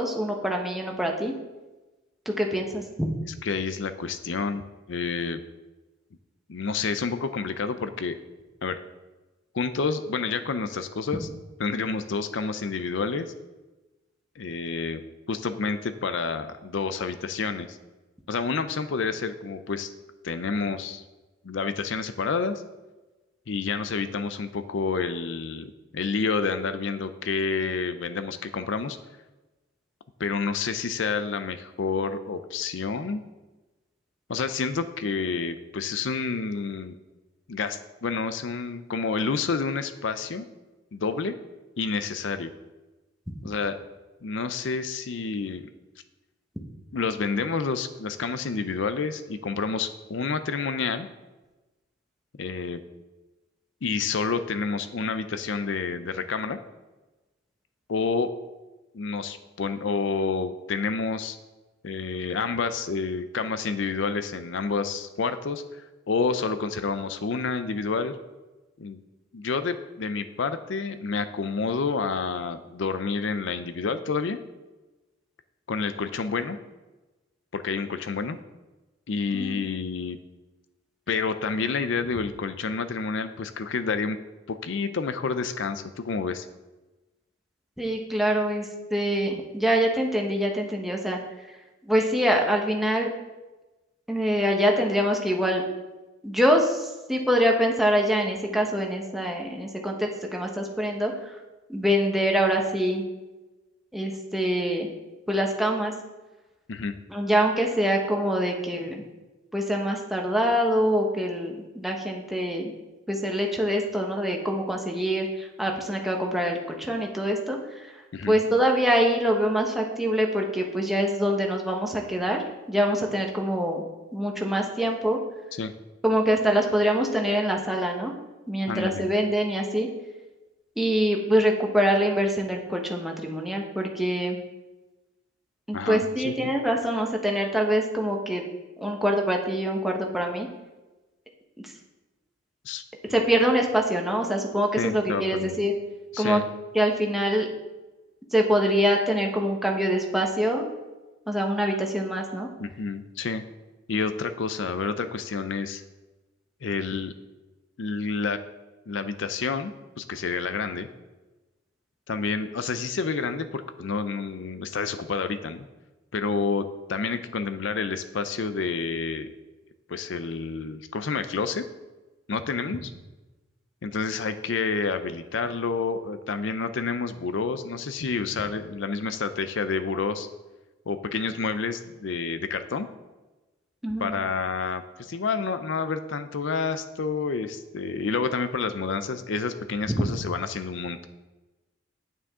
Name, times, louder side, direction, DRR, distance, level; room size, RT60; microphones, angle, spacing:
voice 1, 0.0-1.3 2.3-2.8 79.3-79.6 87.8-91.2 91.9-93.1 94.1-95.6 96.2-101.1 101.7-103.0 103.9-104.9 105.3-105.9 107.1-109.0 109.5-112.7 113.1-117.9 118.3-122.4 122.7-123.8 124.1-125.2 126.0-128.1 128.5-129.9 130.8-134.4 135.7-138.5 138.8-140.5 143.1-145.7 146.2-146.4 146.7-147.5 148.3-150.6 151.3-152.5 183.8-184.1 189.9-190.0, equal, ahead, 0 dB, 1.1 m, -24 dB
voice 2, 3.4-4.6 4.9-5.4 6.5-8.2 8.6-8.8 9.5-11.3 11.6-13.3 14.4-15.0 15.3-17.8 18.3-19.9 20.2-21.0 21.4-22.6 23.5-29.0 30.2-33.2 34.3-37.0 37.5-40.5 40.9-41.4 41.8-42.5 43.4-43.8 44.2-45.6 46.9-51.1 52.4-52.8 53.8-56.6 57.9-58.3 58.9-61.4 61.8-68.2 68.8-69.0 69.3-74.4 75.7-76.6 77.5-78.4 79.1-80.2 81.1-84.2 84.5-86.5 106.7-106.9 118.1-118.3 125.5-125.7 128.7-129.1 135.7-136.5 142.6-142.8 144.7-145.6 146.1-146.5 152.6-153.4 153.9-155.8 156.6-157.1 157.8-158.4 158.9-160.9 162.1-165.7 166.1-169.3 169.9-171.6 172.3-172.9 173.8-180.3 180.9-182.9 184.0-191.1, left 4 dB, 70° left, 11 dB, 0.5 m, -29 dB
9.4 x 8.6 x 3.7 m, 1.1 s
head